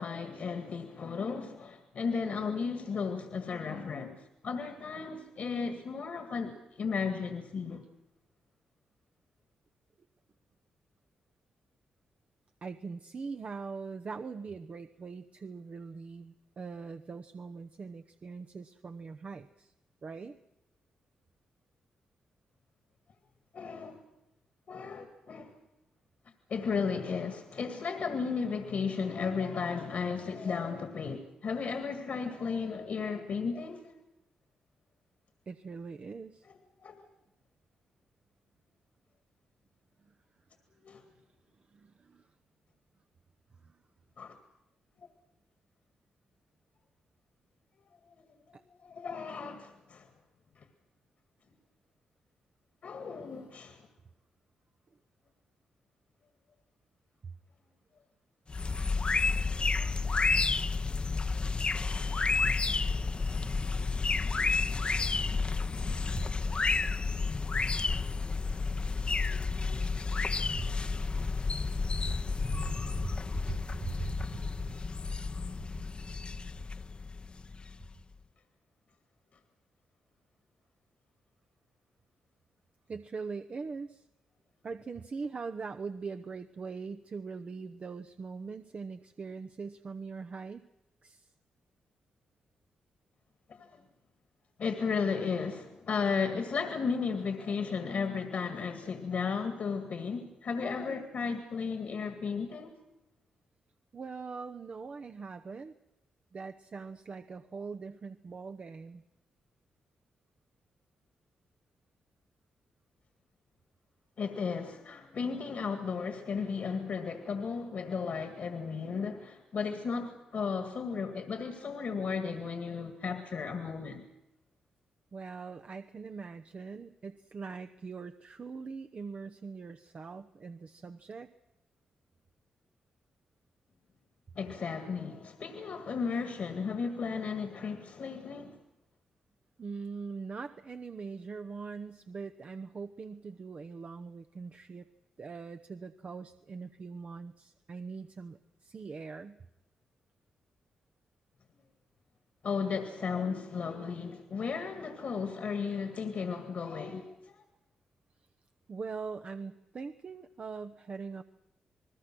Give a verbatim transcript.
and take photos, and then I'll use those as a reference. Other times, it's more of an emergency. I can see how that would be a great way to relieve uh, those moments and experiences from your hikes, right? It really is. It's like a mini vacation every time I sit down to paint. Have you ever tried playing your painting? It really is. It really is. I can see how that would be a great way to relieve those moments and experiences from your hikes. It really is. Uh, it's like a mini vacation every time I sit down to paint. Have you ever tried playing air painting? Well, no, I haven't. That sounds like a whole different ball game. It is. Painting outdoors can be unpredictable with the light and wind, but it's not uh, so. Re- but it's so rewarding when you capture a moment. Well, I can imagine. It's like you're truly immersing yourself in the subject. Exactly. Speaking of immersion, have you planned any trips lately? Mm, not any major ones, but I'm hoping to do a long weekend trip uh, to the coast in a few months. I need some sea air. Oh, that sounds lovely. Where on the coast are you thinking of going? Well, I'm thinking of heading up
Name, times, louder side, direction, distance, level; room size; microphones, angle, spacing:
voice 1, 0.0-7.8 23.5-24.0 24.7-25.6 26.5-33.9 36.5-37.1 40.8-41.0 44.2-44.4 48.1-48.4 48.8-50.1 50.6-50.7 52.8-53.9 69.4-69.5 93.5-93.8 94.6-102.8 114.2-124.1 134.4-138.6 152.4-157.4, left 5 dB, 65° left, 2.0 m, -34 dB
voice 2, 12.6-19.7 20.0-20.4 35.5-36.4 40.1-40.2 41.7-42.3 43.6-43.8 57.2-57.3 66.1-66.3 70.5-70.8 71.9-74.5 82.9-84.1 84.6-90.6 91.0-91.3 103.9-105.7 106.3-109.0 125.1-131.3 139.6-144.9 145.2-149.4 158.7-161.2, right 5 dB, 50° right, 0.8 m, -42 dB
Pajaros Mazunte, 58.5-77.9, left 4 dB, 40° left, 0.8 m, -31 dB
28.0 x 20.0 x 6.2 m
supercardioid pair, 45°, 3 cm